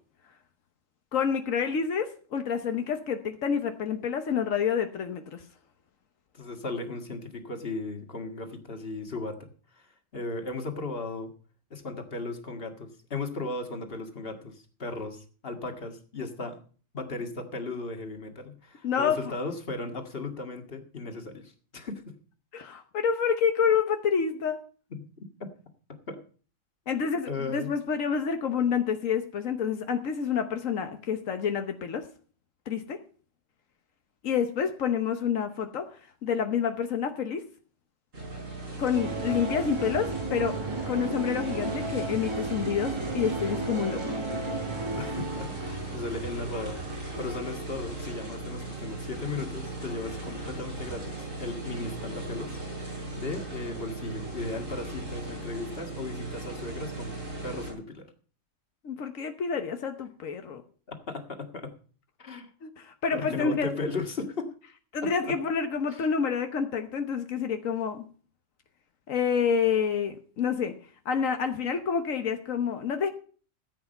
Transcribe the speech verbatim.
Con microhélices ultrasónicas que detectan y repelen pelas en un radio de tres metros. Entonces sale un científico así con gafitas y su bata. Eh, hemos aprobado espantapelos con gatos. Hemos probado espantapelos con gatos, perros, alpacas y hasta baterista peludo de heavy metal. No. Los resultados fueron absolutamente innecesarios. ¿Pero por qué con un baterista? Entonces, uh, después podríamos hacer como un antes y después. Entonces, antes es una persona que está llena de pelos, triste. Y después ponemos una foto de la misma persona feliz, con limpia, sin pelos, pero con un sombrero gigante que emite zumbidos y este es como un loco. En la rara. Pero eso no es todo. Si llamas en los próximos siete minutos, te llevas completamente gratis el mini espantapelos de eh, bolsillo, ideal para citas, entrevistas o visitas a suegras con perros en depilar. ¿Por qué depilarías a tu perro? Pero pues tendrías, tendrías que poner como tu número de contacto, entonces que sería como, eh, no sé, al, al final como que dirías como, no te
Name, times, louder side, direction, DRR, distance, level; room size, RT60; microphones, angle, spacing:
voice 1, 1.1-5.4 18.8-19.2 22.5-24.6 26.9-32.1 32.7-33.0 34.2-35.9 36.2-37.4 38.8-40.6 40.9-44.2 58.8-60.6 62.6-63.7 64.9-68.0 69.1-70.8 71.0-73.1, left 7 dB, 85° left, 6 dB, 1.4 m, -28 dB
voice 2, 6.3-9.9 10.1-11.3 11.7-16.6 16.9-22.2 24.9-25.1 26.1-26.2 27.3-27.8 45.0-46.8 47.2-52.6 53.1-57.2 57.4-58.1 60.9-61.8 62.2-62.5 63.1-64.5 65.3-65.4 65.9-66.1, left 3 dB, 50° left, 4 dB, 2.1 m, -36 dB
sound 1, 38.1-57.7, right 2 dB, 85° right, 6.4 m, -38 dB
sound 2, 38.9-47.6, right 2 dB, 25° right, 1.1 m, -34 dB
15.0 x 8.2 x 5.3 m, 0.41 s
omnidirectional pair, 1.3 m